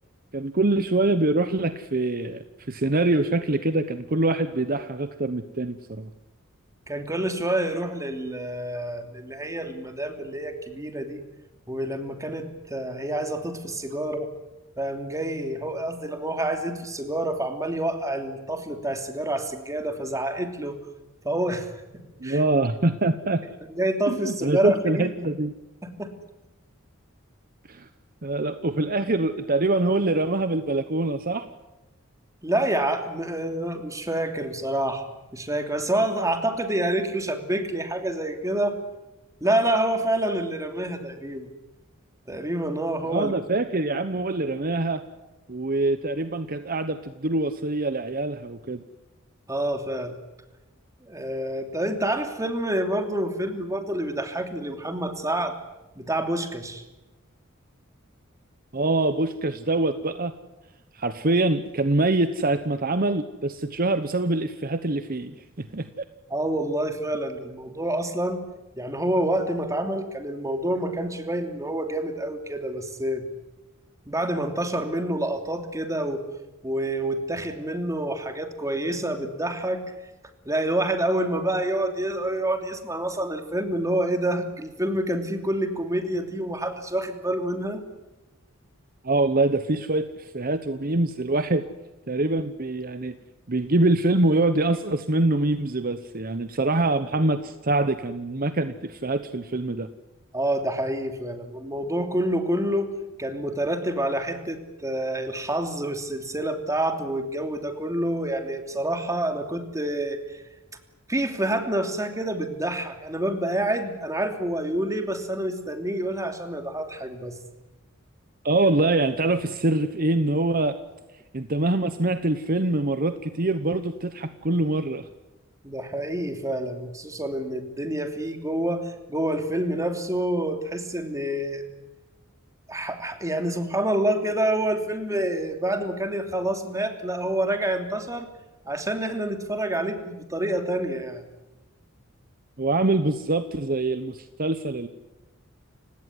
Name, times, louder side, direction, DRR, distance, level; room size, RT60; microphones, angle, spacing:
voice 1, 0.3-6.1 22.2-23.4 24.1-25.5 27.7-27.9 28.2-31.4 43.1-45.0 45.5-48.8 58.7-60.3 60.9-66.0 89.0-91.6 92.1-93.1 93.5-99.9 118.4-120.8 121.3-125.1 142.6-144.9, right 2 dB, 45° right, 10 dB, 1.1 m, -24 dB
voice 2, 6.9-11.2 11.7-14.3 14.8-20.8 21.2-21.7 22.2-22.4 23.7-25.3 25.8-26.1 32.4-35.1 35.3-38.8 39.4-41.5 42.3-43.4 49.5-50.1 51.0-55.6 55.9-56.8 66.3-68.4 68.8-73.2 74.1-76.2 76.6-79.8 80.4-87.8 100.3-102.9 103.2-110.4 111.1-117.4 125.6-131.6 132.7-138.3 138.6-141.2, right 1 dB, 15° right, 6 dB, 2.9 m, -27 dB
30.0 x 17.5 x 9.6 m, 1.0 s
head